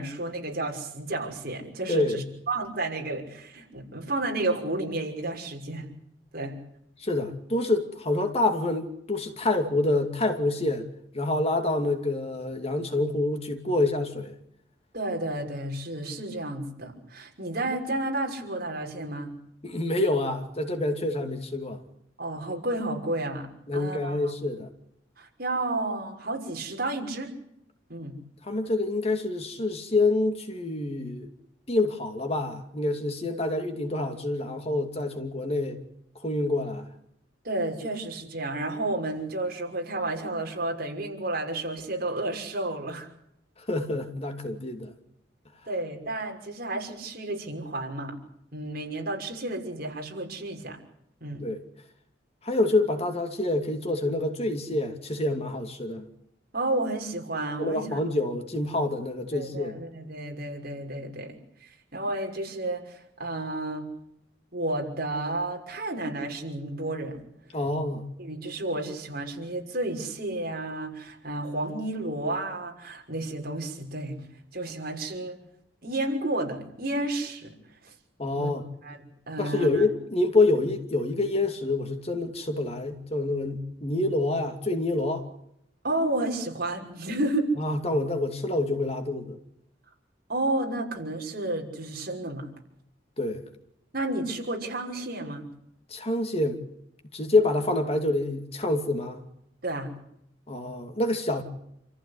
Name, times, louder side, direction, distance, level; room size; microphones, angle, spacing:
voice 1, 0.0-5.9 6.3-6.6 14.9-19.3 22.2-23.5 23.7-24.3 25.2-27.3 27.9-28.1 37.4-43.1 45.7-48.2 48.5-50.8 51.2-51.4 56.5-58.0 59.3-61.3 61.6-63.9 64.5-67.2 68.2-74.2 74.5-75.4 75.8-77.5 78.3-78.5 78.8-79.0 79.3-79.9 85.8-87.5 90.3-92.5 93.9-95.4 99.6-99.9, right 2 dB, 55° right, 6.1 m, -31 dB
voice 2, 1.9-2.2 7.0-10.9 11.1-14.3 19.6-21.8 23.7-24.7 28.4-31.3 31.7-35.8 36.2-36.9 43.7-44.9 51.4-51.6 52.4-56.1 57.6-59.8 67.5-68.0 78.2-78.7 79.4-85.3 87.6-89.4 93.2-93.4 95.9-96.6 97.1-99.2 100.5-101.4, left 2 dB, 35° left, 2.6 m, -27 dB
29.0 x 15.0 x 9.9 m
head